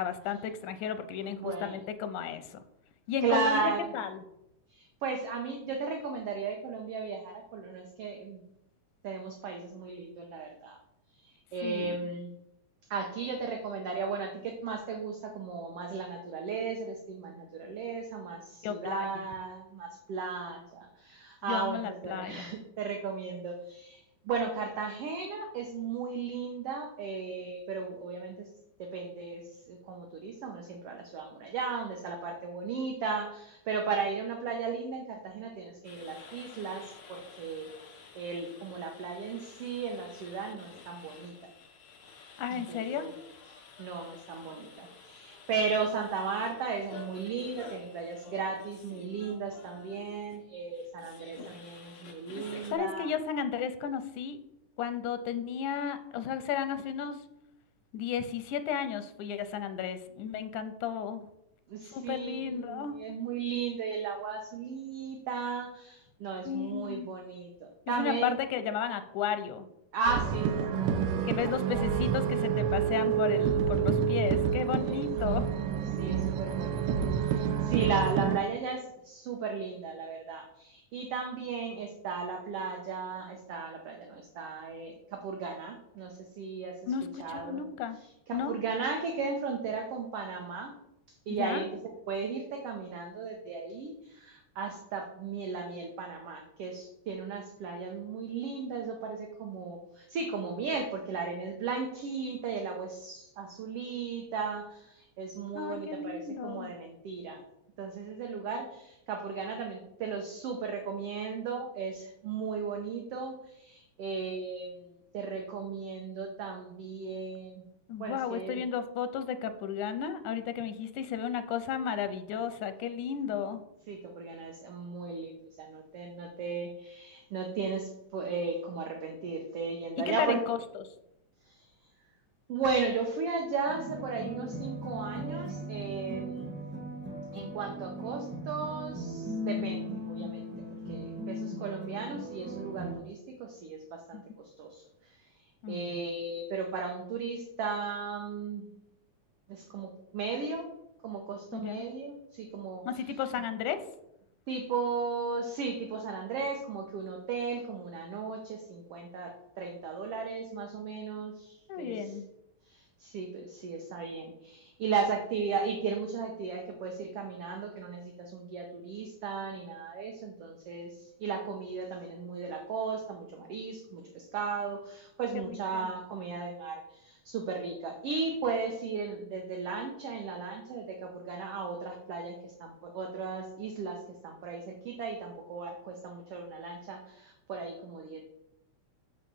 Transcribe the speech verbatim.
bastante extranjero porque vienen justamente Bueno, como a eso. ¿Y en Colombia qué claro. tal? Pues a mí, yo te recomendaría de Colombia viajar a Colombia, es que mm, tenemos países muy lindos, la verdad. Sí. Eh, Aquí yo te recomendaría, bueno, a ti qué más te gusta, como más la naturaleza, eres team más naturaleza, más Yo playa. ciudad, más playa. Yo Ah, amo bueno, la pues playa. te, te recomiendo. Bueno, Cartagena es muy linda, eh, pero obviamente es- depende, es como turista, uno siempre va a la ciudad amurallada, donde está la parte bonita, pero para ir a una playa linda en Cartagena tienes que ir a las islas, porque el, como la playa en sí, en la ciudad, no es tan bonita. Ah, ¿en serio? Entonces, no, no es tan bonita. Pero Santa Marta es muy linda, tiene playas gratis, muy lindas también. eh, San Andrés también es muy Sabes que yo linda. San Andrés conocí cuando tenía, o sea, serán hace unos diecisiete años fui a San Andrés. Me encantó. Súper Sí, lindo. es muy lindo y el agua azulita. No, es muy Sí. bonito. Es una parte También, que llamaban acuario, ah, sí, que ves los pececitos que se te pasean por el, por los pies. ¡Qué bonito! sí, es súper bonito. Sí, la, la playa ya es súper linda, la verdad. Y también está la playa, está la playa, no, está eh, Capurganá, no sé si has No he escuchado escuchado. nunca. ¿No? Capurganá que queda en frontera con Panamá y ahí ¿Ya? se puede irte caminando desde ahí hasta Miel, la Miel, Panamá, que es- tiene unas playas muy lindas, eso parece como, sí, como miel, porque la arena es blanquita y el agua es azulita, es muy ¡Ay, qué bonita, parece como de lindo! mentira. Entonces ese lugar, Capurganá, también te lo súper recomiendo, es muy bonito. Eh, te recomiendo también, bueno, es Wow, estoy que viendo fotos de Capurgana ahorita que me dijiste y se ve una cosa maravillosa. ¡Qué lindo! sí, Capurganá es muy lindo, o sea, no te, no te, no tienes eh, como arrepentirte yendo ¿Y qué allá. tal en Porque, costos? bueno, yo fui allá hace por ahí unos cinco años. eh, en cuanto a costos, depende, obviamente, porque pesos colombianos y es un lugar turístico, sí es bastante costoso. Mm. Eh, pero para un turista mm, es como medio, como costo Ya. medio, sí, como ¿Así tipo San Andrés? tipo, sí, tipo San Andrés, como que un hotel, como una noche, cincuenta treinta dólares más o menos, Muy es, bien. sí, pues, sí, está bien. Y las actividades, y tiene muchas actividades que puedes ir caminando, que no necesitas un guía turista ni nada de eso, entonces, y la comida también es muy de la costa, mucho marisco, mucho pescado, pues Qué rico. mucha comida de mar súper rica. Y puedes ir desde lancha, en la lancha, desde Capurganá a otras playas que están, por, otras islas que están por ahí cerquita y tampoco va- cuesta mucho una lancha, por ahí como diez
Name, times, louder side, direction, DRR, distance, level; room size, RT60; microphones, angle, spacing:
voice 1, 0.0-2.6 3.1-4.2 11.6-12.0 18.6-19.1 21.5-22.5 42.4-43.1 52.7-54.4 54.8-57.2 57.9-61.3 61.9-63.0 66.5-67.1 67.9-69.7 71.3-75.5 86.9-88.0 88.3-88.6 91.4-91.6 105.5-106.7 117.9-123.6 130.1-130.8 144.1-144.2 145.6-146.0 151.5-151.9 152.9-153.8 161.7-162.3 175.5-175.9, left 8 dB, 90° left, 11 dB, 2.2 m, -34 dB
voice 2, 1.2-1.8 3.2-3.9 4.7-8.4 9.0-10.8 11.2-12.3 12.9-28.5 28.8-41.5 42.5-43.1 43.5-53.0 61.7-67.5 67.9-68.4 69.9-71.4 71.7-72.2 74.8-75.0 75.9-86.7 87.2-87.6 88.0-90.7 91.3-91.7 92.1-107.4 107.8-117.6 118.0-118.6 123.9-130.4 131.4-131.6 132.5-136.5 137.3-140.5 140.9-148.7 149.5-150.7 151.0-153.2 154.5-159.3 159.6-161.9 162.6-184.0 184.2-188.3, right 5 dB, 65° right, 2 dB, 1.7 m, -36 dB
Scrubbing through Swedish Radio, 35.8-52.8, left 5 dB, 55° left, 1.8 m, -51 dB
sound 1, 70.1-78.4, right 8 dB, 90° right, 1.2 m, -28 dB
sound 2, 133.7-142.9, equal, 5° right, 1.0 m, -38 dB
7.0 x 4.9 x 7.0 m, 0.82 s
omnidirectional pair, 3.4 m